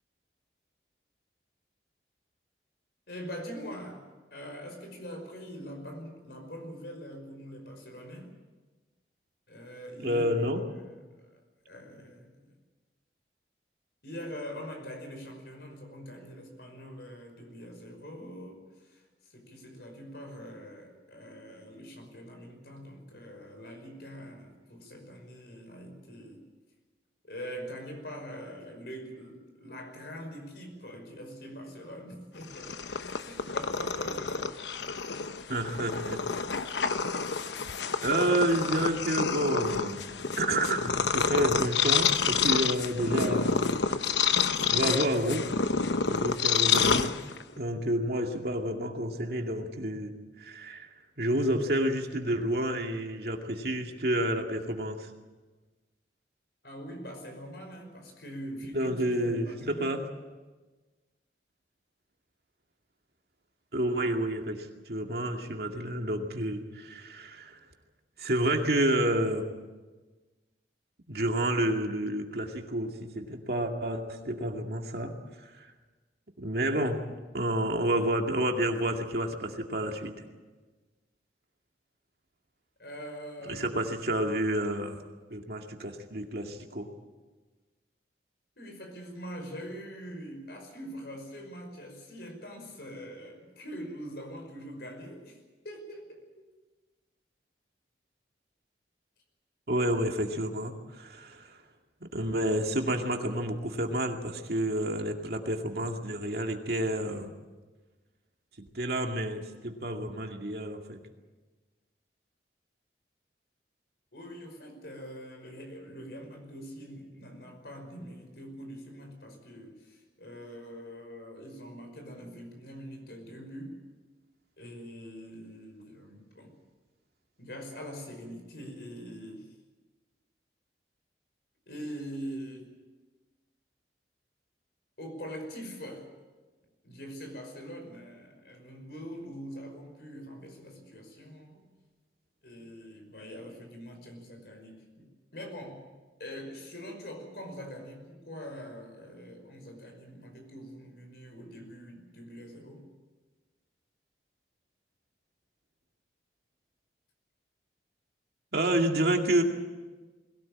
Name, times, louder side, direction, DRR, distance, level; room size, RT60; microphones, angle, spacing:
voice 1, 3.1-4.1 4.3-8.3 9.5-10.3 10.7-11.4 11.7-12.5 14.0-26.4 27.2-32.7 33.3-34.5 56.6-59.9 82.8-83.9 88.6-96.5 114.1-123.8 124.6-126.6 127.4-129.5 131.7-132.7 135.0-136.1 136.8-141.6 142.4-145.1 145.3-145.8 146.2-152.8, equal, 70° left, 4 dB, 5.5 m, -43 dB
voice 2, 10.0-10.6 35.5-36.2 38.0-40.1 40.4-43.6 44.7-45.5 46.1-47.1 47.6-50.9 51.2-55.1 58.7-60.0 63.7-67.6 68.2-69.5 71.1-75.2 75.4-75.7 76.4-80.1 83.5-85.0 85.3-86.9 99.7-101.6 102.1-107.3 108.6-111.0 158.5-159.4, right 1 dB, 60° right, 3 dB, 2.3 m, -29 dB
Purr, 32.4-47.6, left 6 dB, 85° left, 0.9 m, -28 dB
21.5 x 17.5 x 8.8 m, 1.3 s
head